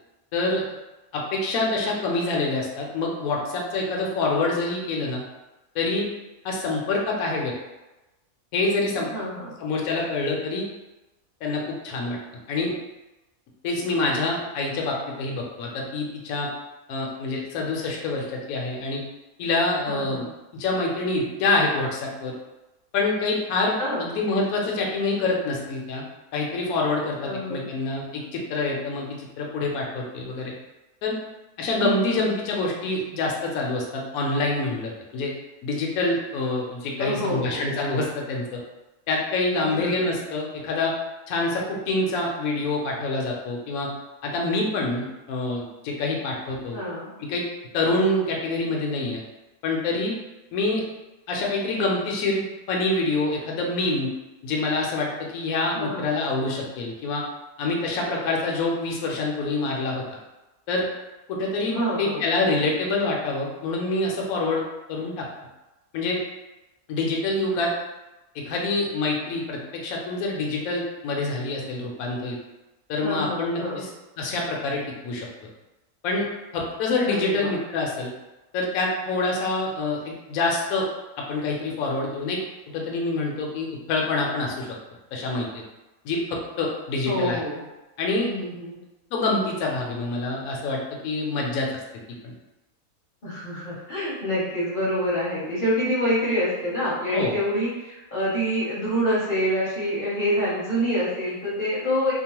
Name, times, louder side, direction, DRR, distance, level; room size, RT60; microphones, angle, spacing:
voice 1, 0.3-0.6 1.1-5.2 5.7-6.1 6.4-7.5 8.5-9.1 9.6-10.7 11.4-12.2 12.5-12.7 13.6-16.5 16.9-19.0 19.4-20.3 20.5-22.3 22.9-26.0 26.3-30.5 31.0-31.2 31.6-35.3 35.6-38.6 39.1-41.0 41.3-43.9 44.2-46.8 47.2-47.4 47.7-49.2 49.6-50.2 50.5-50.8 51.3-54.1 54.4-57.2 57.6-60.0 60.7-60.9 61.3-64.6 64.9-65.3 65.9-66.2 66.9-67.7 68.3-72.4 72.9-73.9 74.2-75.3 76.0-76.3 76.5-78.1 78.5-80.9 81.2-82.4 82.7-84.7 85.1-85.5 86.0-87.4 88.0-88.3 89.1-91.7 92.2-92.3 97.1-97.3, left 2 dB, 75° left, -1 dB, 1.0 m, -26 dB
voice 2, 9.1-9.5 19.8-20.3 23.8-24.1 27.2-27.7 31.8-32.4 37.0-37.8 39.5-40.1 46.7-47.1 55.7-56.1 61.7-62.3 73.0-73.8 77.1-77.6 87.0-87.6 88.2-88.8 93.2-102.1, equal, 45° left, -9 dB, 0.7 m, -27 dB
2.9 x 2.1 x 2.9 m, 1.1 s
omnidirectional pair, 1.6 m